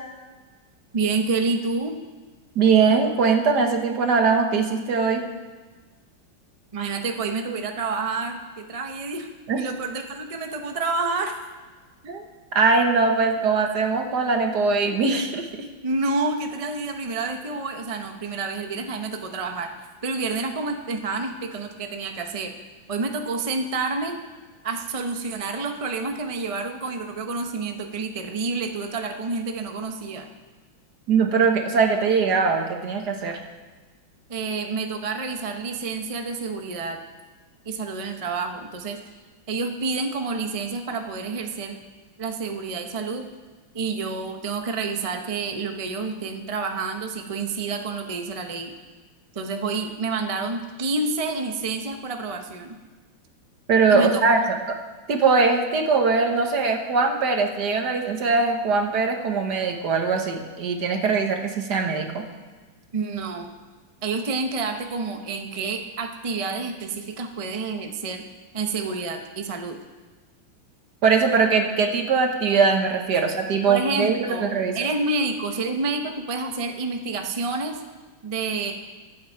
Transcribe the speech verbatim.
Bien, Kelly, ¿tú? Bien, cuéntame, hace tiempo no hablamos, ¿qué hiciste hoy? Imagínate que hoy me tuviera que trabajar, qué tragedia. Y lo peor del caso es que me tocó trabajar. Ay, no, pues, ¿cómo hacemos con la Nepo Baby? No, qué tragedia, primera vez que voy, o sea, no, primera vez, el viernes también me tocó trabajar, pero el viernes era como te estaban explicando qué tenía que hacer. Hoy me tocó sentarme a solucionar los problemas que me llevaron con mi propio conocimiento, Kelly, terrible, tuve que hablar con gente que no conocía. No, pero, ¿qué- o sea, ¿qué te llegaba? ¿Qué tenías que hacer? Eh, me toca revisar licencias de seguridad y salud en el trabajo. Entonces, ellos piden como licencias para poder ejercer la seguridad y salud y yo tengo que revisar que lo que ellos estén trabajando sí coincida con lo que dice la ley. Entonces, hoy me mandaron quince licencias por aprobación y Pero, me o sea, tocó. eso, tipo, es tipo ver, no sé, Juan Pérez, te llega una licencia de Juan Pérez como médico o algo así, y tienes que revisar que sí sea médico. No, ellos tienen que darte como en qué actividades específicas puedes ejercer en seguridad y salud. Por eso, pero ¿qué, qué tipo de actividades me refiero? O sea, Por tipo, ¿qué es lo que ejemplo, revisas? eres médico, si eres médico tú puedes hacer investigaciones de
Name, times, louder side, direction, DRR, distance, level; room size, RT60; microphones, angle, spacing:
voice 1, 0.9-2.0 6.7-9.3 9.5-11.4 15.8-19.7 20.0-22.5 22.9-24.2 24.6-30.3 34.3-37.0 37.6-39.0 39.5-41.8 42.2-43.2 43.7-48.7 49.3-52.8 53.9-54.5 62.9-63.5 64.0-68.2 68.5-69.8 73.7-74.5 74.7-77.8 78.2-78.7, right 3 dB, 30° right, 4 dB, 0.6 m, -28 dB
voice 2, 2.6-5.2 9.5-9.6 12.0-12.2 12.5-15.5 31.1-33.4 53.7-54.4 54.7-54.8 55.1-62.2 71.0-74.7, right 4 dB, 55° right, 4 dB, 1.8 m, -21 dB
23.5 x 8.0 x 4.6 m, 1.3 s
omnidirectional pair, 2.2 m